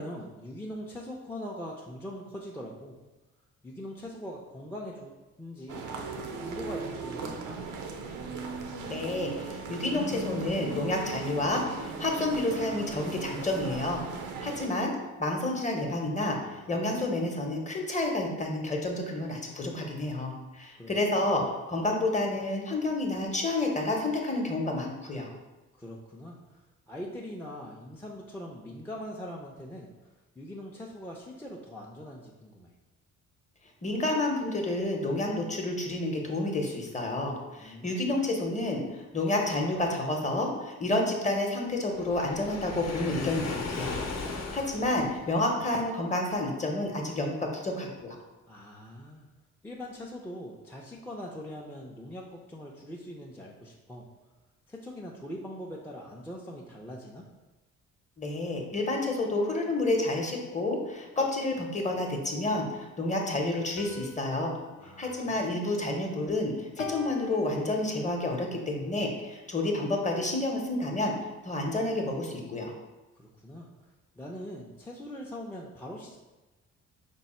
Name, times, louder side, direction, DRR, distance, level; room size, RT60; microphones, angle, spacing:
voice 1, 0.0-3.0 3.6-5.1 5.4-5.9 6.4-7.8 16.5-17.0 20.8-21.3 25.7-30.1 30.4-32.7 37.6-38.1 44.3-44.8 48.5-49.3 49.6-54.1 54.7-57.3 64.8-65.5 73.1-76.2, equal, 10° left, -2 dB, 0.5 m, -42 dB
sound 1, 5.7-14.7, right 4 dB, 80° right, 0.7 m, -37 dB
voice 2, 8.8-14.0 14.4-25.3 33.8-44.0 44.5-48.2 58.2-64.6 65.0-71.1 71.4-72.7, left 2 dB, 25° left, 1 dB, 0.9 m, -30 dB
Waves surf, 41.9-45.4, left 3 dB, 60° left, 0.8 m, -37 dB
sound 2, 63.8-66.2 66.8-68.3, left 6 dB, 85° left, 0.5 m, -46 dB
5.3 x 2.1 x 4.2 m, 1.1 s
cardioid pair, 90°, 30 cm